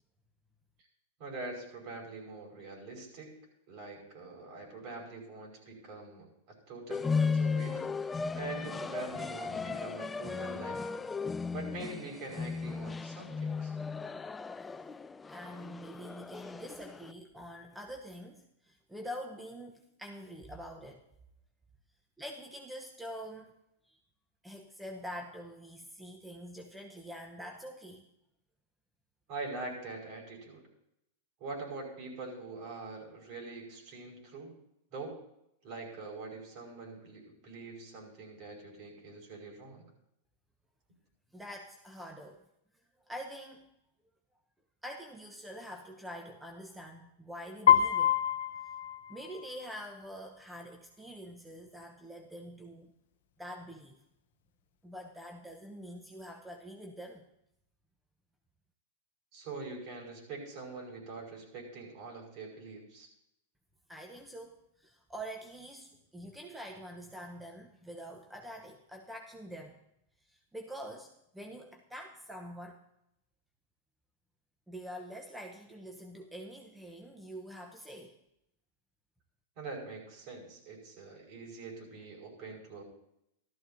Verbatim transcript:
No, that's probably more realistic. Like, uh, I probably won't become a total conservative, and you probably won't become a total radical. But maybe we can agree on some things. And maybe we can disagree on other things without being angry about it. Like we can just um, accept that uh, we see things differently, and that's okay. I like that attitude. What about people who are really extreme through, though? Like, uh, what if someone bel believes something that you think is really wrong? That's harder. I think I think you still have to try to understand why they believe it. Maybe they have uh, had experiences that led them to that belief, but that doesn't mean you have to agree with them. So you can respect someone without respecting all of their beliefs. I think so. Or at least you can try to understand them without attacking, attacking them. Because when you attack someone, they are less likely to listen to anything you have to say. And that makes sense. It's uh, easier to be open to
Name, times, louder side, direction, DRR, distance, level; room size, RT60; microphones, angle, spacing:
voice 1, 1.2-3.3 3.7-11.0 11.5-13.7 29.3-30.6 31.4-34.5 34.9-35.1 35.6-39.9 59.3-63.1 79.6-82.8, right 3 dB, 50° right, -1 dB, 5.3 m, -44 dB
sound 1, 6.9-17.1, left 5 dB, 15° left, 0.4 m, -35 dB
voice 2, 15.3-21.0 22.2-23.5 23.8-24.0 24.4-28.1 41.3-42.4 43.0-43.7 44.8-48.2 49.1-52.9 53.4-54.0 54.8-57.3 63.9-69.8 70.2-72.8 74.7-78.2, equal, 5° right, 2 dB, 1.0 m, -45 dB
Piano, 47.7-49.7, left 9 dB, 70° left, 0.6 m, -27 dB
15.0 x 13.0 x 2.8 m, 0.80 s
hypercardioid pair, 105°, 0 cm